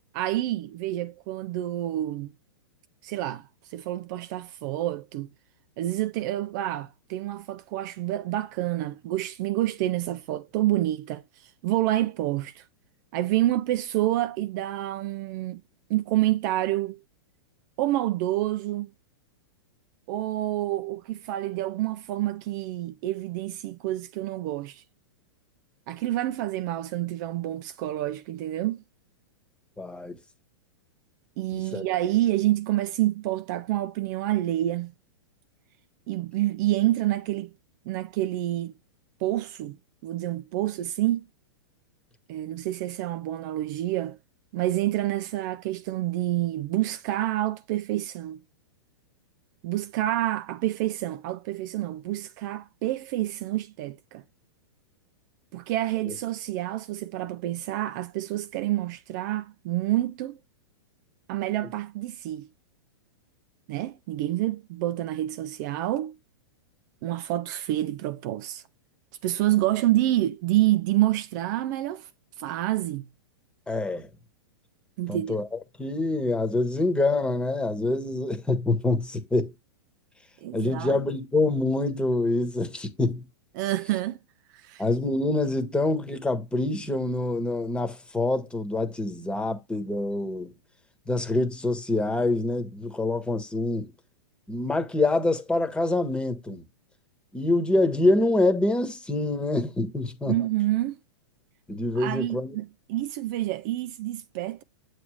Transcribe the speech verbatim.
Aí, veja, quando, sei lá, você falou de postar foto, às vezes eu tenho, eu, ah, tem uma foto que eu acho ba- bacana, gos- me gostei nessa foto, tão bonita, vou lá e posto. Aí vem uma pessoa e dá um, um comentário ou maldoso, ou, ou que fale de alguma forma que evidencie coisas que eu não gosto. Aquilo vai me fazer mal se eu não tiver um bom psicológico, entendeu? Faz. Isso E é. aí a gente começa a se importar com a opinião alheia e, e, e entra naquele, naquele poço, vou dizer um poço assim, é, não sei se essa é uma boa analogia, mas entra nessa questão de buscar a autoperfeição. Buscar a perfeição, autoperfeição não, buscar perfeição estética. Porque a rede social, se você parar para pensar, as pessoas querem mostrar muito a melhor parte de si, né? Ninguém vai botar na rede social uma foto feia de propósito. As pessoas gostam de, de, de mostrar a melhor fase, É. Tanto entendeu? é que às vezes engana, né? Às vezes, não sei. A gente já Exato. brincou muito isso aqui. Aham. As meninas, então, que capricham no, no- na foto do WhatsApp, do, das redes sociais, né? Colocam assim, maquiadas para casamento. E o dia a dia não é bem assim, né? Uhum. De vez em Aí, quando. isso, veja, isso desperta.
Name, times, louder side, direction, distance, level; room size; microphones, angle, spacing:
voice 1, 0.1-2.3 3.0-5.3 5.8-12.6 13.1-15.6 15.9-17.0 17.8-18.9 20.1-24.8 25.9-28.8 31.4-34.9 36.1-37.5 37.9-38.7 39.2-39.8 40.0-41.2 42.3-44.2 44.5-48.4 49.6-54.2 55.5-60.4 61.3-62.5 63.7-66.2 67.0-68.6 69.2-72.1 72.4-73.1 75.0-75.3 80.4-81.0 83.6-84.2 84.5-84.8 100.3-101.0 102.0-104.6, right 15 dB, 45° right, 0.5 m, -28 dB
voice 2, 29.8-30.2 31.5-31.8 56.1-56.2 73.7-74.1 75.1-79.5 80.5-83.2 84.8-90.5 91.1-93.9 94.5-96.6 97.3-100.4 101.7-102.6, left 2 dB, 5° left, 1.3 m, -26 dB
7.0 x 3.2 x 4.9 m
hypercardioid pair, 120°, 14 cm